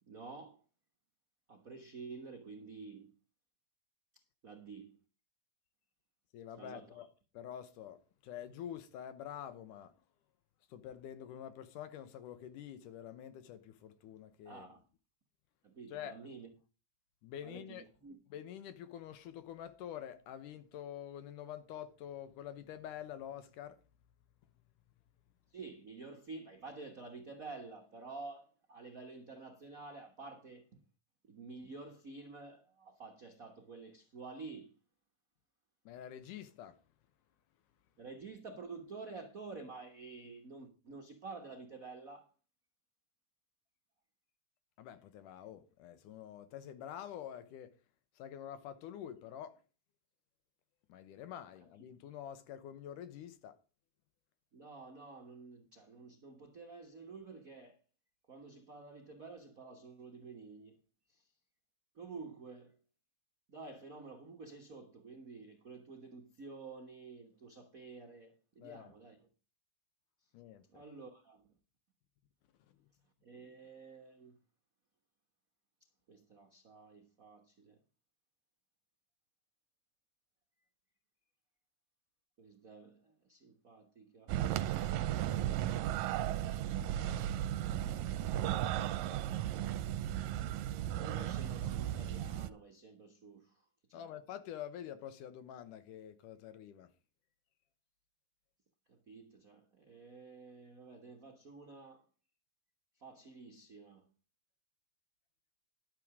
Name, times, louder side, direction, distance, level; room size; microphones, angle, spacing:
voice 1, 0.0-0.6 1.5-3.1 4.1-5.0 6.6-7.0 14.4-14.8 15.6-16.5 17.4-18.2 25.5-30.8 31.3-34.7 38.0-42.3 51.6-51.7 54.5-57.8 58.3-60.7 61.1-61.3 61.9-62.8 63.5-69.3 70.7-71.4 73.2-74.3 76.1-77.8 82.4-84.4 90.4-94.1 98.9-102.0 103.0-104.1, right 4 dB, 55° right, 0.9 m, -50 dB
voice 2, 6.3-7.1 7.3-9.9 10.7-14.7 15.9-16.2 17.2-17.8 18.3-23.8 35.9-36.8 44.8-47.7 48.2-49.5 50.9-53.5 68.6-68.9 70.3-70.8 93.9-96.9, left 10 dB, 85° left, 2.5 m, -47 dB
sound 1, 84.3-92.5, right 12 dB, 75° right, 1.9 m, -35 dB
11.0 x 8.3 x 4.8 m
omnidirectional pair, 3.6 m